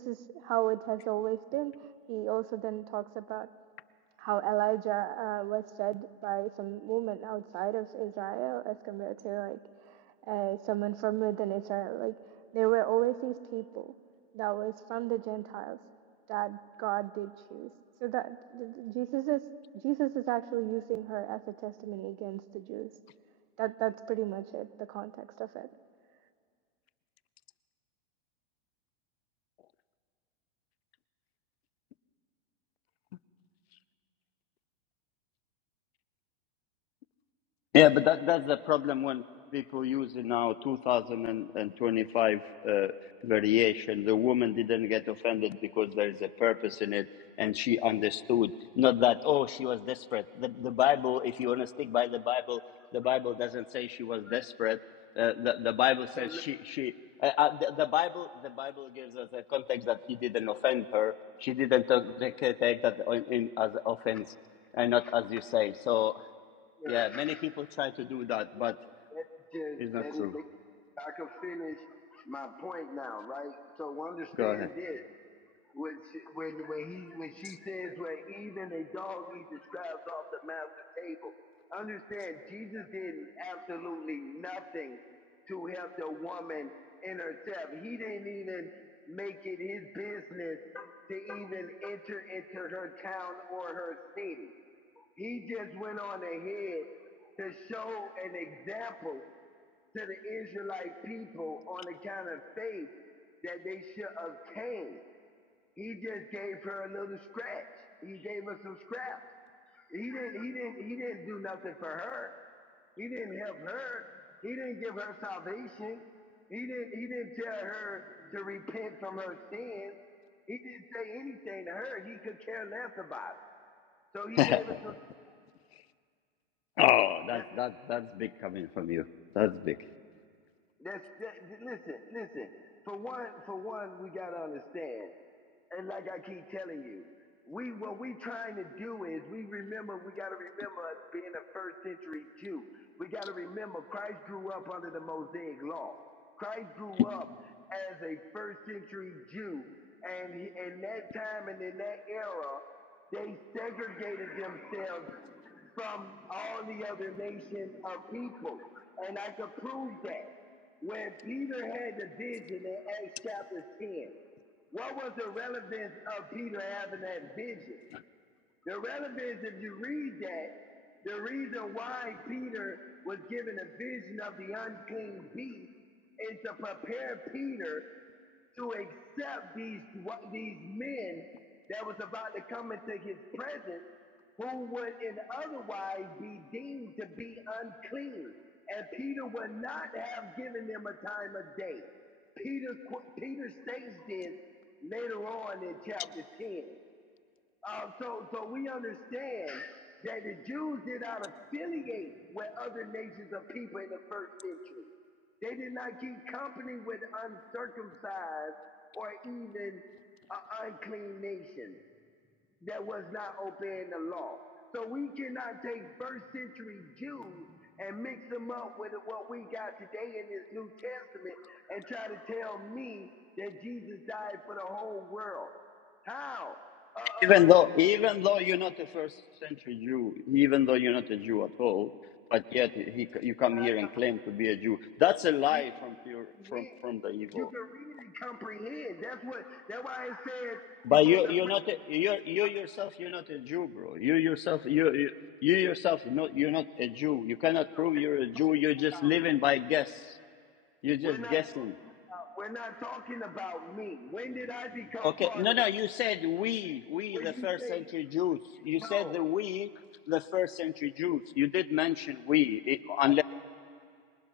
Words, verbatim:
is how it has always been. He also then talks about how Elijah uh, was fed by some woman outside of Israel as compared to like uh, someone from within Israel. Like there were always these people that was from the Gentiles that God did choose. So that Jesus is Jesus is actually using her as a testimony against the Jews. That that's pretty much it, the context of it. Yeah, but that, that's the problem when people use it now, two thousand twenty-five uh, variation. The woman didn't get offended because there is a purpose in it and she understood. Not that, oh, she was desperate. The, the Bible, if you want to stick by the Bible, the Bible doesn't say she was desperate. Uh, the, the Bible says she... she uh, uh, the, the Bible the Bible gives us a context that he didn't offend her. She didn't take, take that in, as offense and not as you say. So... Yeah, many people try to do that, but just, it's not true. I can finish my point now, right? So understand this. When she, when when he when she says where even a dog eats the scraps off the master's table, understand Jesus did absolutely nothing to help the woman in herself. He didn't even make it his business to even enter into her town or her city. He just went on ahead to show an example to the Israelite people on account of faith that they should obtain. He just gave her a little scratch. He gave her some scraps. He didn't, he didn't, he didn't do nothing for her. He didn't help her. He didn't give her salvation. He didn't, he didn't tell her to repent from her sins. He didn't say anything to her. He could care less about it. So he gave us some... Oh, that's that's that's big coming from you. That's big. That's that, listen, listen. For one, for one, we gotta understand, and like I keep telling you, we what we trying to do is we remember. We gotta remember us being a first century Jew. We gotta remember Christ grew up under the Mosaic law. Christ grew up as a first century Jew, and he, in that time and in that era, they segregated themselves from all the other nations of people. And I could prove that. When Peter had the vision in Acts chapter ten, what was the relevance of Peter having that vision? The relevance, if you read that, the reason why Peter was given a vision of the unclean beast is to prepare Peter to accept these, these men that was about to come into his presence, who would in otherwise be deemed to be unclean. And Peter would not have given them a time of day. Peter, Peter states this later on in chapter ten. Uh, so, so we understand that the Jews did not affiliate with other nations of people in the first century. They did not keep company with uncircumcised or even uh, unclean nations that was not obeying the law. So we cannot take first century Jews and mix them up with what we got today in this New Testament and try to tell me that Jesus died for the whole world. How? Uh, even though, even though you're not a first century Jew, even though you're not a Jew at all, but yet he, you come here and claim to be a Jew. That's a lie from pure, from from the evil. You can read and comprehend. That's what. That's why I said. But you, you're not. A, you're you yourself. You're not a Jew, bro. You yourself. You you, you yourself. Not. You're not a Jew. You cannot prove you're a Jew. You're just living by guess. You're just we're not, guessing. We're not talking about me. When did I become? Okay. No, no. You said we. We, the first century Jews. You no. said the we. The first century Jews. You did mention we, it, unless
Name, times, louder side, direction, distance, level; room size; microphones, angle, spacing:
voice 1, 0.0-3.5 4.2-9.6 10.3-12.2 12.5-13.9 14.3-15.8 16.3-17.7 18.0-19.5 19.8-22.9 23.6-25.7, right 17 dB, 45° right, 0.7 m, -33 dB
voice 2, 37.7-39.2 39.5-42.9 43.2-47.1 47.4-52.6 52.9-54.8 55.2-56.9 57.2-61.1 61.4-64.2 64.7-66.2 66.9-68.8 69.8-70.3 74.4-74.7 124.4-124.6 126.8-129.1 129.3-129.8 227.2-231.9 232.3-237.5 240.8-245.1 245.4-250.2 250.8-251.7 255.0-259.7 260.1-263.2, left 13 dB, 80° left, 0.7 m, -28 dB
voice 3, 66.8-67.5 68.8-69.2 69.5-70.4 71.0-75.0 75.7-80.7 81.0-81.3 81.7-85.0 85.5-86.7 87.0-88.7 89.1-94.5 95.0-96.9 97.2-99.2 99.9-102.9 103.4-105.0 105.8-107.7 108.0-109.2 109.7-112.3 113.0-114.0 114.4-116.0 116.5-120.0 120.5-123.4 124.1-124.9 125.3-125.4 127.3-127.4 130.8-132.5 132.8-135.1 135.7-137.0 137.5-146.0 146.4-147.2 147.7-152.6 153.1-160.3 160.8-164.2 164.7-167.9 168.6-170.5 171.0-175.7 176.2-177.8 178.5-181.3 181.7-183.8 184.4-188.3 188.7-191.9 192.4-194.4 194.8-196.8 197.6-204.9 205.4-208.5 208.9-209.8 210.3-211.8 212.6-214.4 214.7-217.5 217.8-223.1 223.4-225.5 226.0-226.6 226.9-227.5 233.5-233.7 235.5-235.6 236.3-236.8 237.3-241.5 242.4-242.5 247.7-247.9 248.3-248.5 248.9-249.1 251.0-255.6 256.6-256.7 257.1-257.9 258.8-259.2 263.0-263.2, left 2 dB, 5° left, 0.7 m, -41 dB
24.5 x 21.5 x 6.0 m
hypercardioid pair, 125°, 30 cm